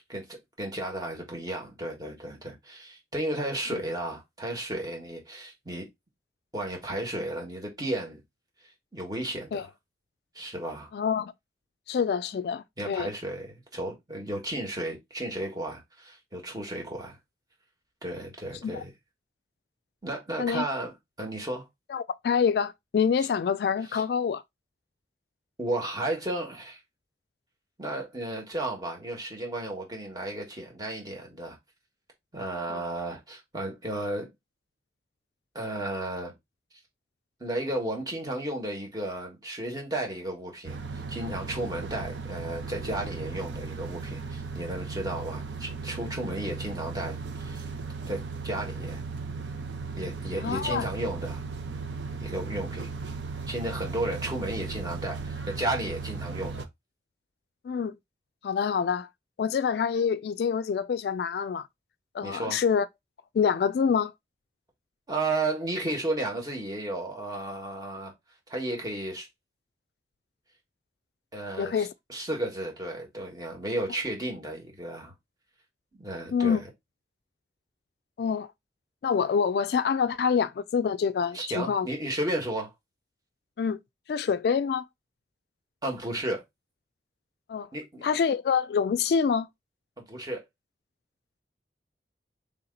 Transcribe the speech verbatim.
跟跟加的还是不一样。对对对对，但因为它有水啦，它有水，你你万一排水了，你的电有危险对，的，是吧？哦，是的，是的，你要排对，水，走呃有进水进水管，有出水管。对对是的。对，那那那您看，呃，你说。让我猜一个，您您想个词儿考考我。我还真，那呃这样吧，因为时间关系，我给你来一个简单一点的。好，呃呃呃呃，来一个我们经常用的一个随身带的一个物品，经常出门带，呃，在家里也用的一个物品，你能知道吧？出出门也经常带，在家里也也也也经常啊，用的一个用品。现在很多人出门也经常带，在家里也经常用的。嗯，好的好的，我基本上也有已经有几个备选答案了。呃，你说。是两个字吗？呃，你可以说两个字也有，呃，它也可以是呃，也可以。四四个字，对，都一样，没有确定的一个。嗯、嗯，对。哦，那我我我先按照它两个字的这个情行，况。你你随便说。嗯，是水杯吗？嗯，不是。嗯，你你它是一个容器吗？呃不是。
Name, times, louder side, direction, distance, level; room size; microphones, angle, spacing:
voice 1, 0.0-5.9 6.5-8.2 8.9-9.7 10.3-10.9 12.8-17.2 18.0-18.9 20.0-21.7 23.9-24.0 25.6-26.8 27.8-31.6 32.3-34.3 35.5-36.3 37.4-47.6 48.1-49.0 49.9-51.4 52.2-52.9 53.5-56.7 62.2-62.6 65.1-68.1 68.5-69.3 71.3-75.1 75.9-76.6 81.3-82.7 85.8-86.4 87.7-88.2 90.1-90.4, right 1 dB, 20° right, 1.5 m, -33 dB
voice 2, 10.9-11.3 11.9-13.1 18.6-18.8 20.4-20.6 21.9-24.4 32.7-32.8 50.4-50.9 57.6-58.0 58.4-59.1 59.4-61.7 62.1-62.9 63.3-64.1 71.6-71.9 76.3-76.6 78.2-78.5 79.0-81.9 83.6-83.8 84.1-84.8 87.5-87.7 88.0-89.5, left 6 dB, 60° left, 0.3 m, -26 dB
sound 1, 40.6-56.6, right 4 dB, 85° right, 0.6 m, -36 dB
3.5 x 2.9 x 3.8 m
head